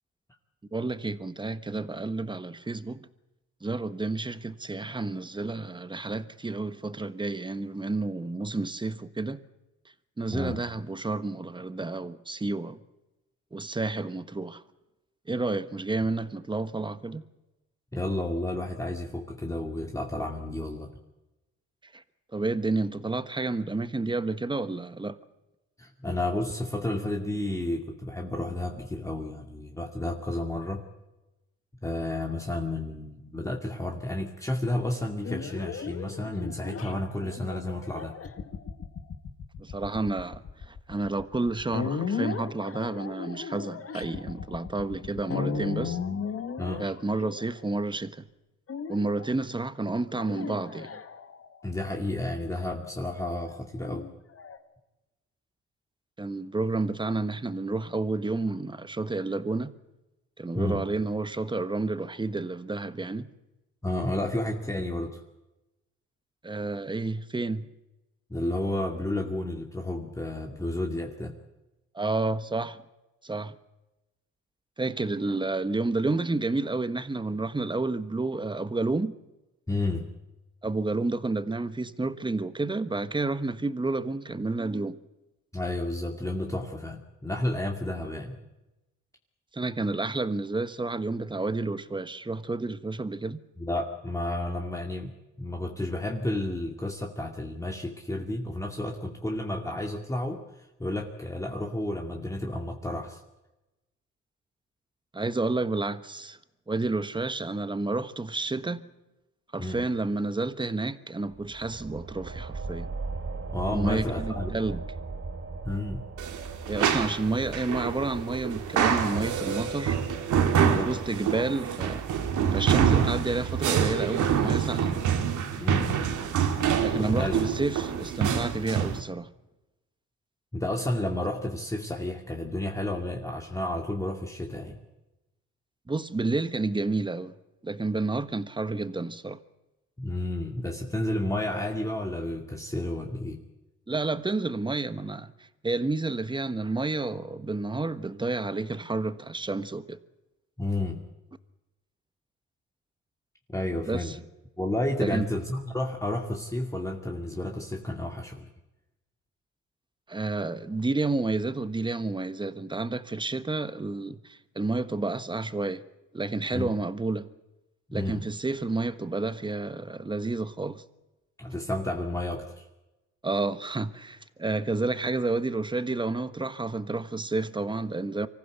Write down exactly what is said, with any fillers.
بقول لك ايه، كنت قاعد كده بقلب على الفيسبوك. ظهر قدامي شركة سياحة منزلة رحلات كتير أوي الفترة الجاية، يعني بما إنه موسم الصيف وكده. منزلة مم. دهب وشرم والغردقة وسيوة والساحل ومطروح. ايه رأيك؟ مش جاية منك نطلعوا طلعة كده؟ يلا والله الواحد عايز يفك كده ويطلع طالعة من دي والله. طب ايه الدنيا، انت طلعت حاجة من الأماكن دي قبل كده ولا لأ؟ انا بص الفترة اللي فاتت دي كنت بحب اروح دهب كتير قوي، يعني رحت دهب كذا مرة. آه مثلا من بدأت الحوار ده، يعني اكتشفت دهب اصلا دي في عشرين عشرين مثلا، من ساعتها وانا كل سنة لازم اطلع دهب. بصراحة أنا أنا لو كل شهر حرفيا هطلع دهب أنا مش هزهق حقيقي. أنا طلعتها قبل كده مرتين بس. آه. كانت مرة صيف ومرة شتاء، والمرتين الصراحة كانوا أمتع من بعض يعني. دي حقيقة، يعني دهب بصراحة خطيرة قوي. كان البروجرام بتاعنا إن إحنا بنروح أول يوم شاطئ اللاجونة. كانوا بيقولوا مم. عليه إن هو الشاطئ الرملي الوحيد اللي في دهب يعني. اه آه، لا في واحد تاني برضه. آه، إيه فين؟ ده اللي هو بلو لاجون اللي بتروحوا ب- بلو زودياك ده. آه صح، صح. فاكر ال- اليوم ده اليوم ده كان جميل قوي. إن إحنا كنا رحنا الأول البلو آه أبو جالوم. مم. أبو جالوم ده كنا بنعمل فيه سنوركلينج وكده، بعد كده رحنا فيه بلو لاجون كملنا اليوم. ايوه بالظبط، اليوم ده تحفة فعلا، من احلى الايام في دهب يعني. بس أنا كان الأحلى بالنسبة لي الصراحة اليوم بتاع وادي الوشواش. رحت وادي الوشواش قبل كده. لا ما لما يعني ما كنتش بحب القصة بتاعت المشي الكتير دي، وفي نفس الوقت كنت كل ما ابقى عايز اطلعه يقول لك لا روحوا لما الدنيا تبقى مطرة احسن. عايز أقول لك بالعكس، وادي الوشواش أنا لما روحته في الشتاء، حرفيا امم. لما نزلت هناك انا مكنتش حاسس باطرافي حرفيا. اه المية المية بتبقى كانت تلج. فعلا. امم. هي اصلا عشان المية هي المية عبارة عن مية متكونة من مية المطر في وسط جبال ف... فالشمس بتعدي عليها فترة قليلة قوي، فالمية ساقعة. لكن لما رحت في انت الصيف استمتعت بيها قوي الصراحة. انت اصلا لما رحت في الصيف صحيح كانت الدنيا حلوة ولا لأ؟ عشان انا على طول بروح في الشتاء يعني. بص، بالليل كانت جميلة قوي، لكن بالنهار كانت حر جدا الصراحة. امم، بس بتنزل المية عادي بقى ولا بيكسلوا ولا ايه؟ لا لا، بتنزل المية. ما انا هي الميزة اللي فيها ان المية بالنهار بتضيع عليك الحر بتاع الشمس وكده. امم. ايوه فهمت. بس والله طب يعني لكن تنصحني اروح اروح في الصيف، ولا انت بالنسبة لك الصيف كان اوحش ولا إيه؟ آه، دي ليها مميزات ودي ليها مميزات. انت عندك في الشتاء ال- المية بتبقى أسقع شوية لكن حلوة مقبولة. لكن في امم. الصيف المية بتبقى دافية، لذيذة خالص. هتستمتع بالمية اكتر. اه. آه، كذلك حاجة زي وادي الوشاش دي لو ناوي تروحها فانت روح في الصيف طبعا، لأن زي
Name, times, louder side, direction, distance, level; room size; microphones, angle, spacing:
voice 1, 0.7-3.1 3.6-9.4 10.2-12.8 13.5-14.6 15.3-17.2 21.9-22.0 22.3-25.2 39.6-46.0 46.8-48.3 48.9-51.0 56.2-59.8 60.4-63.3 66.4-67.7 71.9-72.8 73.2-73.6 74.8-79.1 80.6-85.0 89.5-93.4 105.1-106.4 106.7-108.9 109.5-112.9 113.7-114.8 116.7-120.0 120.5-122.0 122.5-125.0 126.8-129.3 135.9-137.3 137.6-139.4 143.9-150.0 153.9-154.2 155.0-155.3 160.1-165.8 166.1-167.3 167.9-170.8 173.2-178.3, right 3 dB, 15° right, 1.3 m, -30 dB
voice 2, 10.3-10.6 17.9-20.9 25.8-30.8 31.8-38.1 46.6-46.9 51.6-54.1 60.5-60.9 63.8-65.2 68.3-71.3 79.7-80.1 85.5-88.4 93.6-103.2 109.6-109.9 113.5-114.5 115.6-116.0 120.5-120.9 122.3-122.5 125.6-126.1 126.9-127.4 130.5-134.8 140.0-143.4 150.6-151.0 153.5-154.2 154.6-158.5 166.5-166.7 167.9-168.2 171.4-172.6, left 1 dB, 10° left, 2.3 m, -31 dB
sound 1, 35.2-47.9 48.7-49.3 50.1-51.6 53.2-54.6, left 6 dB, 50° left, 2.1 m, -36 dB
sound 2, 111.3-122.5, right 3 dB, 45° right, 3.7 m, -39 dB
sound 3, 116.2-129.0, right 8 dB, 75° right, 2.5 m, -26 dB
24.5 x 15.5 x 8.1 m
cardioid pair, 90°, 30 cm